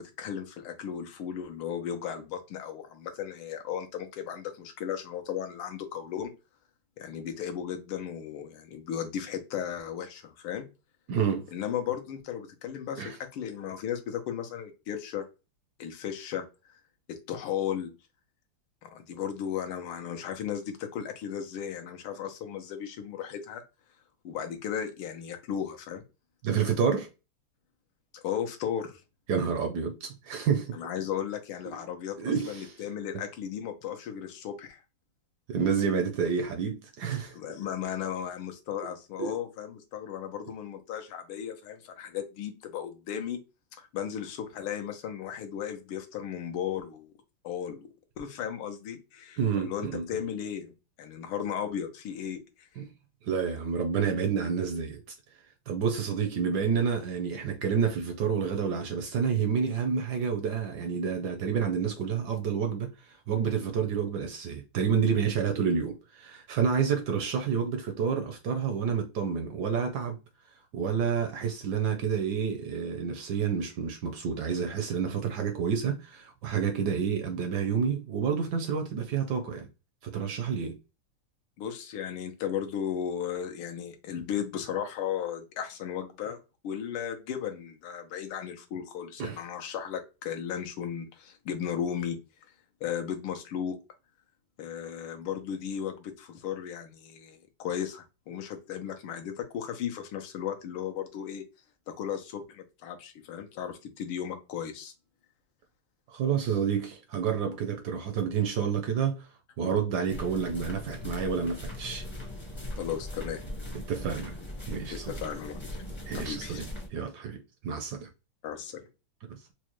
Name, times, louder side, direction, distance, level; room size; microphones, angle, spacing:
voice 1, 0.0-6.3 7.0-10.7 11.5-15.2 15.8-16.5 17.1-17.9 18.8-23.6 24.3-26.0 28.1-29.0 30.7-32.2 32.4-34.8 37.3-43.4 43.8-47.1 47.4-47.9 48.2-50.7 51.0-52.7 81.6-86.4 86.6-92.2 92.8-93.8 94.6-101.4 101.9-104.9 112.8-113.4 114.9-115.8 116.1-116.6 118.4-118.8, left 9 dB, 85° left, 1.7 m, -35 dB
voice 2, 11.1-11.5 13.0-13.2 26.4-27.1 29.3-30.8 32.2-32.7 35.5-37.4 39.2-39.4 49.4-50.1 52.8-52.9 53.2-55.1 55.7-70.2 70.7-79.7 80.0-80.8 89.2-89.4 106.1-109.3 109.6-112.1 113.7-114.4 114.7-115.1 116.1-116.7 116.9-118.1 119.3-119.4, right 6 dB, 75° right, 0.9 m, -29 dB
sound 1, 110.1-116.9, left 1 dB, 30° left, 0.5 m, -39 dB
4.7 x 2.1 x 3.0 m
omnidirectional pair, 2.4 m